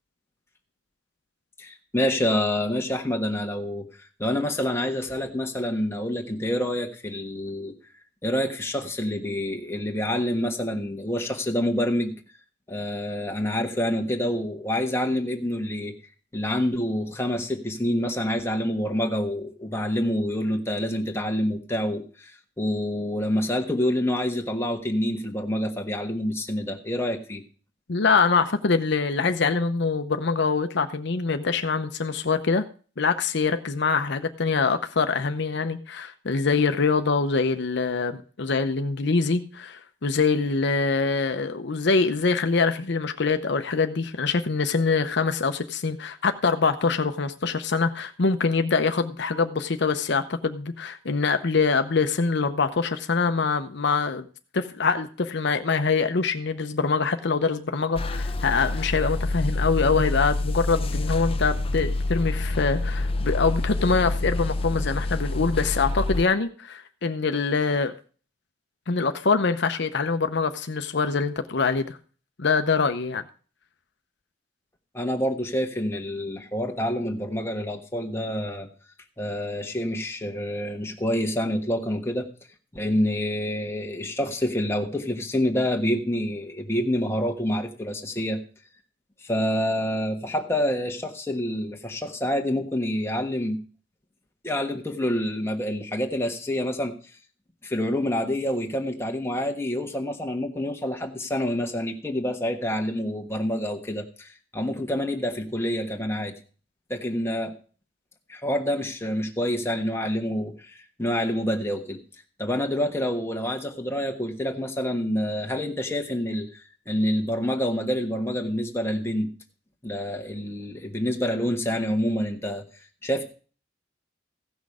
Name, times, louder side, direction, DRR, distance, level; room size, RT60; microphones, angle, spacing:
voice 1, 1.6-7.7 8.2-12.1 12.7-15.9 16.3-27.4 74.9-78.7 79.2-82.3 82.7-88.4 89.2-93.6 94.4-97.1 97.6-106.3 106.9-107.5 108.3-112.0 112.4-119.3 119.8-122.6 123.0-123.2, equal, 15° left, 2 dB, 1.5 m, -27 dB
voice 2, 27.9-32.6 33.0-54.2 54.5-67.9 68.9-72.0 72.4-73.2, left 4 dB, 65° left, 8 dB, 0.7 m, -24 dB
sound 1, 58.0-66.2, left 2 dB, 30° left, 0.6 m, -27 dB
15.5 x 6.3 x 4.9 m, 0.39 s
head